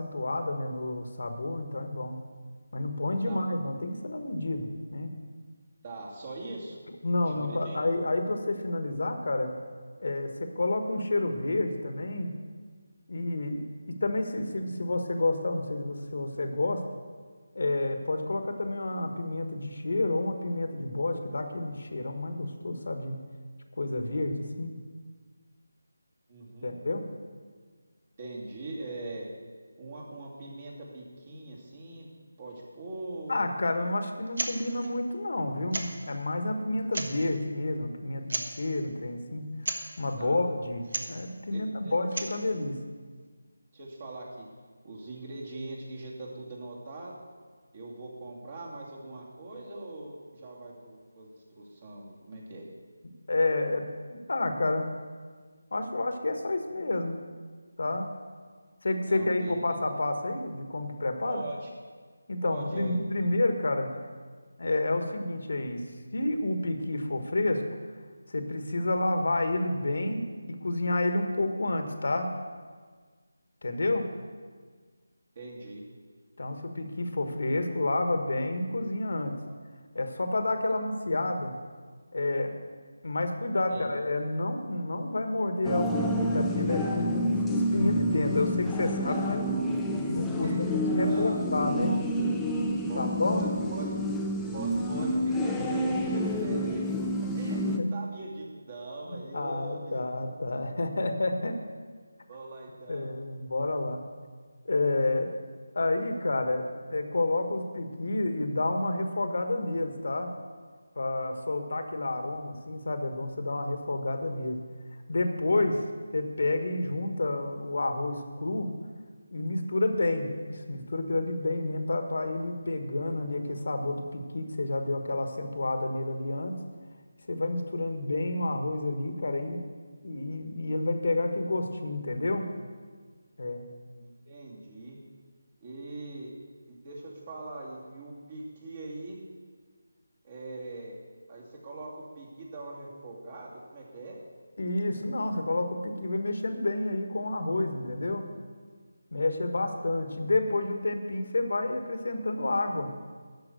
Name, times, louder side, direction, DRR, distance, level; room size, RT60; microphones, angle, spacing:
voice 1, 0.0-2.2 2.7-5.1 7.0-9.5 10.0-12.3 13.1-16.8 17.5-23.2 23.8-24.7 26.6-27.0 33.3-39.5 40.0-42.8 53.3-54.9 55.7-57.2 57.8-58.1 58.8-61.4 62.3-63.9 64.6-65.8 66.1-67.6 68.3-70.2 70.5-72.3 73.6-74.1 76.4-79.3 79.9-81.5 82.1-82.5 83.0-89.5 90.1-90.5 90.9-92.0 92.9-93.5 97.8-97.9 99.1-101.6 102.9-104.0 104.6-105.3 105.7-110.3 110.9-114.6 115.1-115.8 116.1-118.7 119.3-126.6 127.3-129.6 130.0-132.4 133.4-133.6 144.6-148.2 149.1-152.9, left 2 dB, 60° left, 6 dB, 1.3 m, -29 dB
voice 2, 5.8-6.8 7.3-7.8 26.3-26.7 28.2-29.3 29.8-32.1 32.4-33.4 40.2-40.4 41.5-42.0 43.7-44.4 44.8-47.1 47.7-52.6 59.0-59.8 61.2-61.7 62.4-63.0 75.3-75.8 80.6-80.8 83.7-84.0 86.7-87.0 88.8-89.2 90.4-90.6 90.9-91.4 92.9-93.9 94.5-96.8 97.3-97.6 97.9-100.0 102.3-103.1 134.0-135.0 135.6-136.3 136.7-139.2 140.2-141.0 141.3-144.2, right 2 dB, 35° right, -3 dB, 2.6 m, -41 dB
sound 1, 34.3-34.6 34.8-34.9 35.7-36.1 36.8-37.3 38.3-38.6 39.6-39.9 40.8-41.2 42.0-42.4, right 2 dB, 65° right, 1.3 m, -33 dB
sound 2, 85.6-97.8, equal, 5° left, 0.6 m, -28 dB
13.5 x 5.9 x 7.9 m, 1.5 s
figure-of-eight pair, 165°, 0 cm